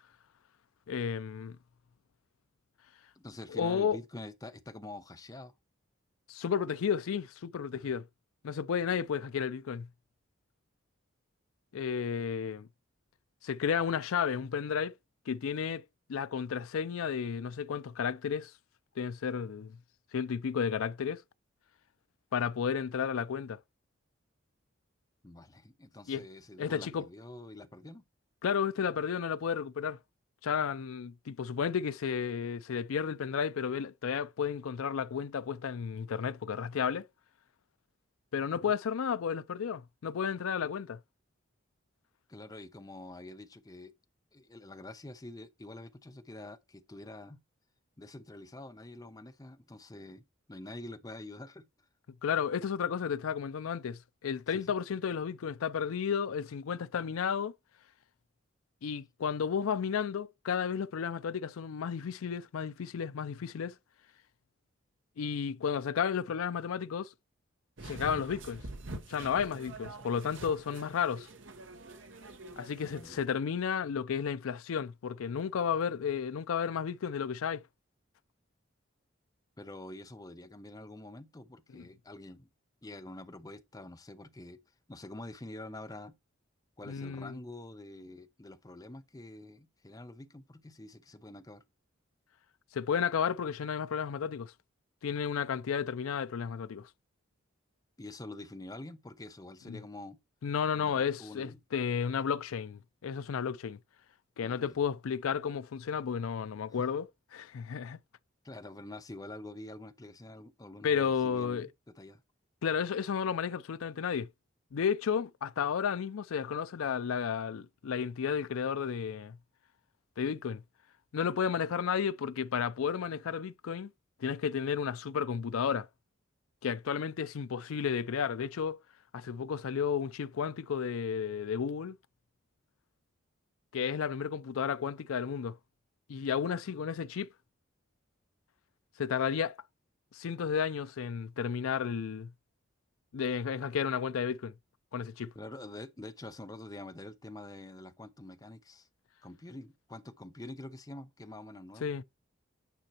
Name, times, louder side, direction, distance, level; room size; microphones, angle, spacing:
voice 1, 0.9-1.6 3.5-4.0 6.3-8.0 8.4-9.9 11.7-12.7 13.4-14.9 15.3-15.8 16.1-18.5 19.0-19.8 20.1-21.2 22.3-23.6 26.1-26.2 26.6-27.1 28.4-30.0 30.4-37.1 38.3-41.0 52.2-57.5 58.8-63.7 65.2-67.1 67.8-68.6 69.1-71.3 72.6-77.6 81.7-81.8 86.9-87.4 92.7-94.5 95.0-96.9 99.7-99.8 100.4-103.8 104.4-107.1 107.3-108.0 110.8-111.7 112.6-114.3 114.7-119.4 120.2-120.6 121.1-123.9 124.2-125.9 126.6-128.8 129.1-132.0 133.7-135.6 136.1-137.3 139.0-139.6 140.1-142.3 143.1-144.5 144.9-145.3 151.8-152.0, left 7 dB, 85° left, 0.4 m, -32 dB
voice 2, 3.2-5.5 7.7-7.9 25.2-28.0 38.5-38.7 42.3-43.9 44.3-47.4 48.0-50.2 50.5-51.7 54.5-54.7 72.8-73.2 79.6-82.5 82.8-84.6 84.9-86.1 86.8-91.6 98.0-100.2 100.7-101.6 104.4-104.8 106.8-106.9 108.4-112.2 145.3-148.9 149.2-151.9, left 2 dB, 20° left, 0.5 m, -47 dB
sound 1, 67.8-73.3, right 2 dB, 65° right, 1.1 m, -46 dB
9.2 x 4.2 x 2.9 m
head